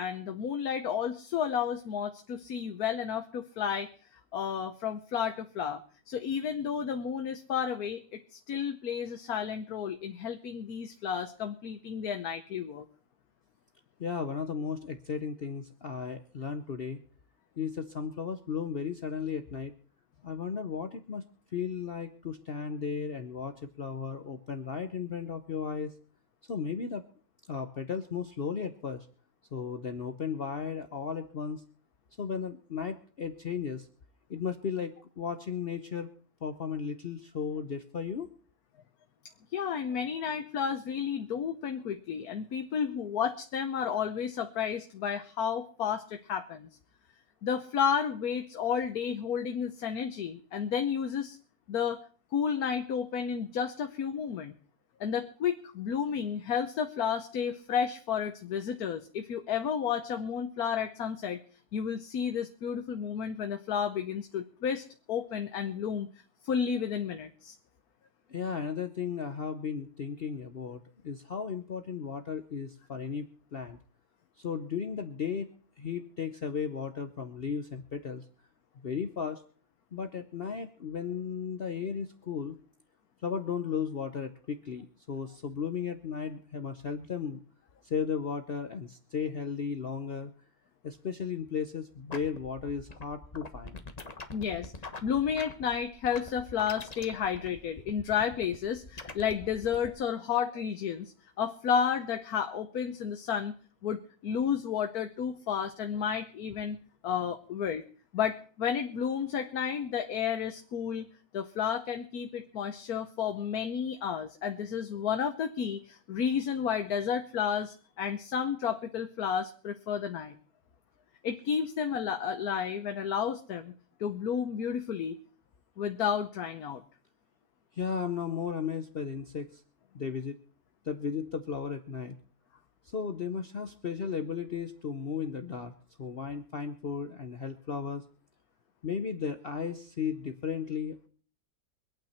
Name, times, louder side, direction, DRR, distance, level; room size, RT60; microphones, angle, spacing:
voice 1, 0.0-5.8 6.1-12.8 39.5-46.7 47.4-51.4 51.7-52.0 52.3-54.5 55.0-61.4 61.7-66.1 66.4-67.6 94.3-94.7 95.0-103.5 103.8-106.8 107.0-107.8 108.1-111.1 111.3-120.3 121.2-123.7 124.0-125.2 125.8-126.8, left 7 dB, 90° left, 6 dB, 1.4 m, -32 dB
voice 2, 14.0-17.0 17.6-19.7 20.2-25.9 26.5-27.1 27.5-29.1 29.5-31.6 32.2-33.9 34.3-36.1 36.4-38.3 68.3-73.8 74.4-75.5 75.8-78.3 78.8-79.4 79.9-82.6 83.2-87.4 87.8-90.3 90.8-93.8 127.7-129.6 129.9-130.4 130.8-132.2 132.8-135.7 136.0-138.0 138.8-141.1, left 6 dB, 45° left, 8 dB, 0.9 m, -35 dB
sound 1, 92.1-100.0, left 3 dB, 30° left, 1.3 m, -44 dB
24.0 x 9.1 x 4.3 m, 0.41 s
omnidirectional pair, 1.5 m